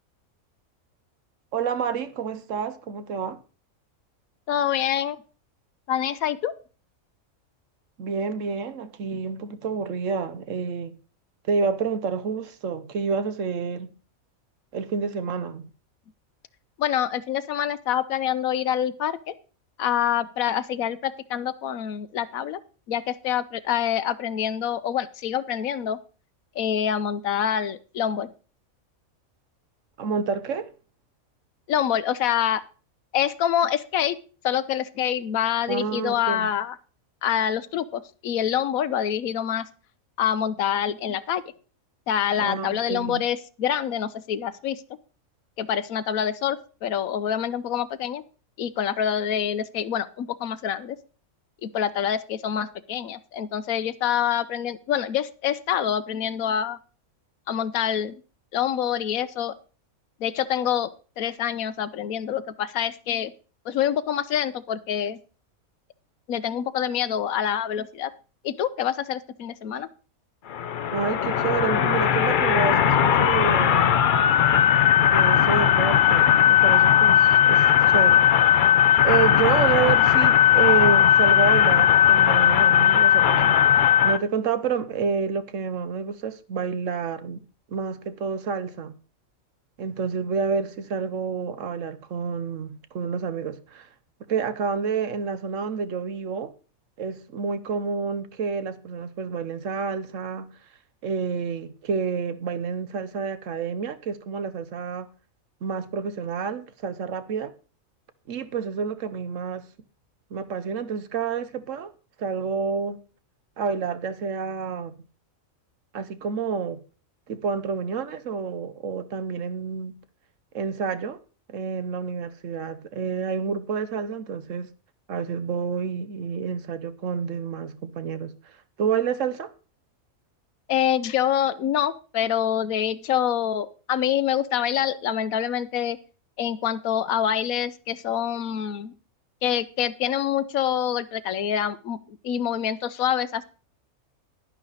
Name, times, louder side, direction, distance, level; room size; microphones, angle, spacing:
voice 1, 1.5-3.4 8.0-11.0 11.5-13.9 14.7-15.7 30.0-30.7 35.7-36.5 42.4-43.2 70.9-73.9 75.0-78.2 79.0-83.7 84.0-89.0 89.8-93.9 94.3-96.5 97.0-100.6 101.0-105.1 105.6-107.5 108.3-109.7 110.3-111.9 112.2-113.0 113.6-114.9 115.9-116.8 117.3-120.0 120.5-121.2 121.5-124.7 125.1-128.5 128.8-129.5, right 6 dB, 65° right, 1.1 m, -29 dB
voice 2, 4.5-5.2 5.9-6.5 16.8-19.3 19.8-22.6 22.9-26.0 26.5-28.3 31.7-32.6 33.1-34.2 34.4-36.8 37.2-39.6 40.2-41.4 42.1-44.8 45.6-48.2 48.6-51.0 51.6-56.8 57.5-58.2 58.5-59.5 60.2-60.9 61.2-63.3 63.7-65.2 66.3-68.1 68.4-69.9 130.7-136.0 136.4-139.0 139.4-143.4, left 9 dB, 75° left, 1.1 m, -26 dB
sound 1, 70.5-84.2, left 9 dB, 60° left, 0.5 m, -18 dB
11.0 x 10.5 x 4.0 m
omnidirectional pair, 1.5 m